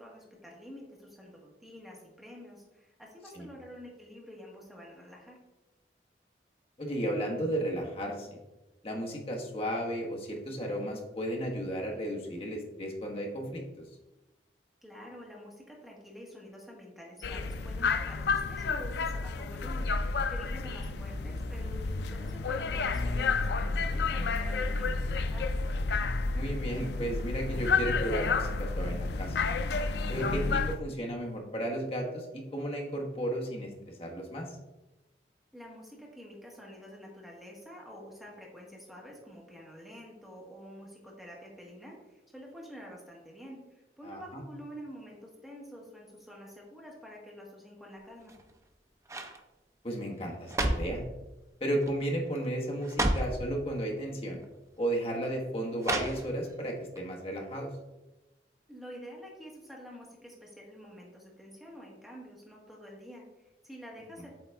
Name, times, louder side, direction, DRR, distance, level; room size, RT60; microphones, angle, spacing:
voice 1, 0.0-5.4 14.8-25.5 35.5-48.3 58.7-64.3, equal, ahead, -2 dB, 1.3 m, -48 dB
voice 2, 6.8-8.4 8.8-13.6 26.3-29.4 30.1-33.7 34.0-34.6 44.0-44.2 49.8-51.0 51.6-54.4 54.8-57.7, right 1 dB, 35° left, 0 dB, 1.2 m, -34 dB
sound 1, 17.2-30.8, left 4 dB, 70° left, 0.4 m, -30 dB
sound 2, 48.2-48.6 49.0-49.4 50.2-51.0 51.8-52.1 52.3-52.4 52.8-53.4 54.3-54.4 55.8-56.5 56.9-57.0, right 1 dB, 15° right, 0.5 m, -31 dB
7.7 x 3.9 x 3.4 m, 1.0 s
head